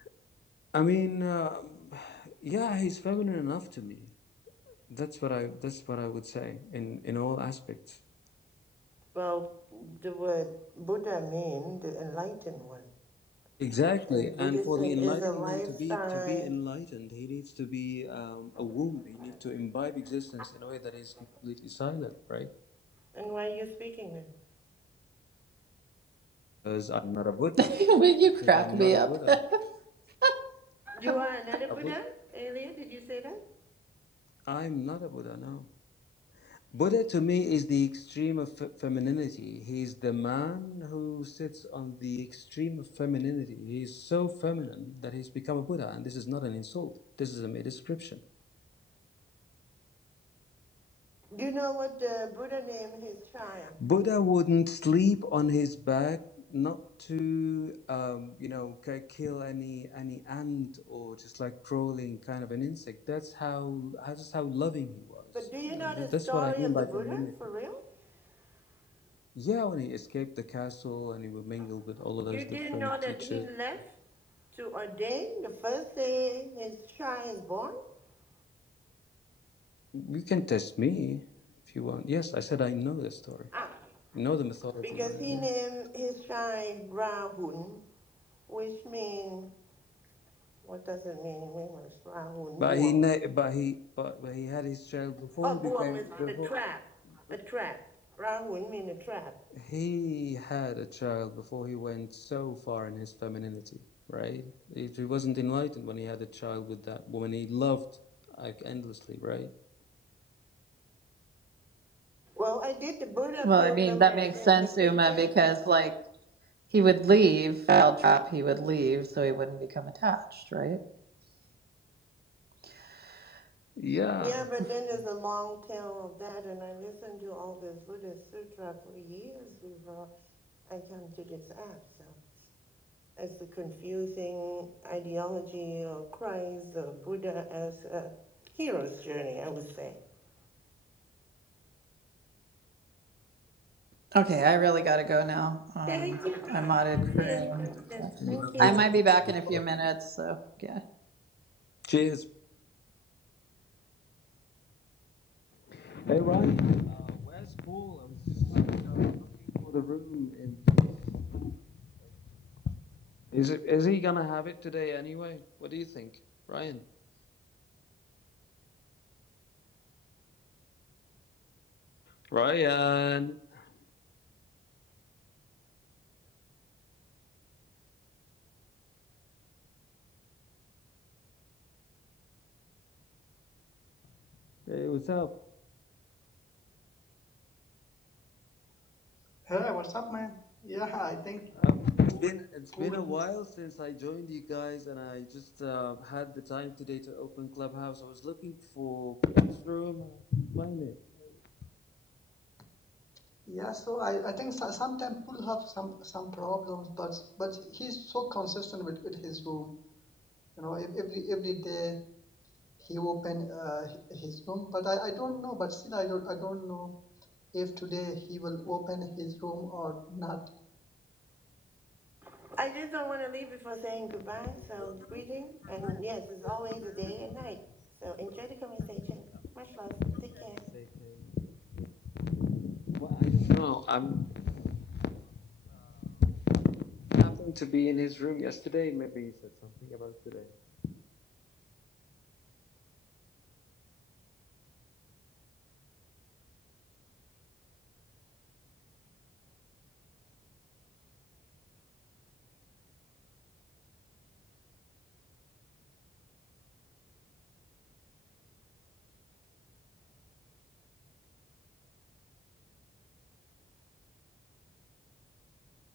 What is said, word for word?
I mean, uh, yeah, he's feminine enough to me. That's what I that's what I would say in in all aspects. Well, the word Buddha means the enlightened one. Exactly, And and for the Buddhism is a enlightened man to be to be lifetime. enlightened, he needs to be um, a womb. He needs to imbibe existence in a way that is completely silent, right? And why are you speaking then? Because I'm not a Buddha. When you Because crack I'm me not a up. Buddha. You are another A Buddha. Buddha, Alien? Did you say that? I'm not a Buddha, no. Buddha to me is the extreme of fe- femininity. He's the man who sits on the extreme of femininity. He's so feminine that he's become a Buddha. And this is not an insult. This is a mere description. Do you know what the Buddha named his child? Buddha wouldn't sleep on his back not to, um, you know, k- kill any any ant or just like crawling kind of an insect. That's how, that's how loving he was. But do you know Uh, the that's what I story mean of the by Buddha, femininity. for real? Yeah, when he escaped the castle and he would mingle with all of those You didn't know different that he teachers. left to ordain the first day his child is born? You can test me if you want. Yes, I said I know the story. Ah, I know the mythology because behind he it. named his child Rahun, which means, what does it mean in English? Rahun. But he, Buang. na- but he, but, but he had his child before Oh, he Buang became. is the Before trap. A trap. Rahun means a trap. he had a child before he went so far in his femininity, right? He, he wasn't enlightened when he had a child with that woman he loved like endlessly, right? Well, I did the Buddha Well, I mean, that pilgrimage makes in sense, the Uma, Indian. because like he would leave, child trap, he would leave so he wouldn't become attached, right? Yeah. Yeah, but then there's a long tail of that, and I listened to all this Buddhist sutra for years before I come to this app. So it's the confusing ideology of Christ or Buddha as a hero's journey, I would say. Okay, I really gotta go now. Um, Thank you. I modded for Yes, yes, thank I you. might be back in a few minutes, so yeah. Cheers. Hey Ryan, uh, where's Paul? I was just like uh, looking for the room in. Is it? Is he gonna have it today anyway? What do you think, Ryan? Ryan. Hey, what's up? Hey, what's up, man? Yeah, I think. Um, it's been it's been a while since I joined you guys, and I just uh, had the time today to open Clubhouse. I was looking for Paul's room. Find it. Yeah, so I, I think so- sometimes people have some some problems, but but he's so consistent with, with his room. You know, ev- every every day he open uh, his room, but I, I don't know. But still, I don't I don't know if today he will open his room or not. I just don't want to leave before saying goodbye. So greeting, and yes, it's always a day and night. So enjoy the conversation. Much love. Take care. Well, I don't know. I'm happened to be in his room yesterday. Maybe he said something about today.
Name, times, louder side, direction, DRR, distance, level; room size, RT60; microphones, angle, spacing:
voice 1, 0.7-4.1 4.7-8.0 13.6-21.1 21.4-22.5 26.6-27.7 28.5-29.4 31.8-31.9 34.4-35.6 36.4-46.9 47.2-48.2 53.4-56.2 56.5-65.2 65.7-67.3 69.3-73.5 79.9-81.2 81.7-83.5 84.1-85.0 85.3-85.5 92.6-96.5 97.3-97.4 99.5-103.6 104.1-107.8 108.3-109.5 123.8-124.5 146.9-147.4 148.2-148.9 149.5-149.6 151.8-152.2 155.7-161.5 162.0-162.1 162.6-162.8 163.3-166.1 166.5-166.8 172.3-173.7 184.7-185.3 191.6-201.4 224.6-225.2 225.6-226.0 226.4-226.5 227.0-227.3 229.1-229.2 230.0-230.5 230.7-231.4 231.7-231.9 232.1-235.1 235.7-236.7 237.0-240.5, left 6 dB, 65° left, 13 dB, 0.8 m, -32 dB
voice 2, 9.1-12.9 14.1-16.5 18.6-18.7 21.1-21.2 23.1-24.3 30.9-33.4 51.3-53.7 65.3-67.8 71.5-71.7 72.3-73.8 74.5-77.8 83.5-83.9 84.8-87.8 88.5-89.5 90.6-93.0 95.4-96.8 97.1-97.8 98.2-99.3 112.4-115.3 124.2-130.1 130.7-132.5 133.2-138.1 138.5-140.0 145.9-148.9 222.2-227.6 228.0-229.2 229.6-229.9 230.4-230.6, equal, 10° right, 5 dB, 3.7 m, -37 dB
voice 3, 27.6-29.4 30.2-30.3 113.4-115.9 116.7-120.8 122.8-123.3 144.1-146.2 146.5-147.5 148.0-148.1 148.6-150.8, right 5 dB, 55° right, 10 dB, 1.3 m, -25 dB
voice 4, 189.5-190.4 190.6-191.4 192.8-193.1 203.5-209.7 210.6-212.0 212.8-216.9 217.5-220.4, left 1 dB, 15° left, 3 dB, 3.7 m, -36 dB
18.5 x 6.4 x 8.8 m, 0.75 s
cardioid pair, 65°, 19 cm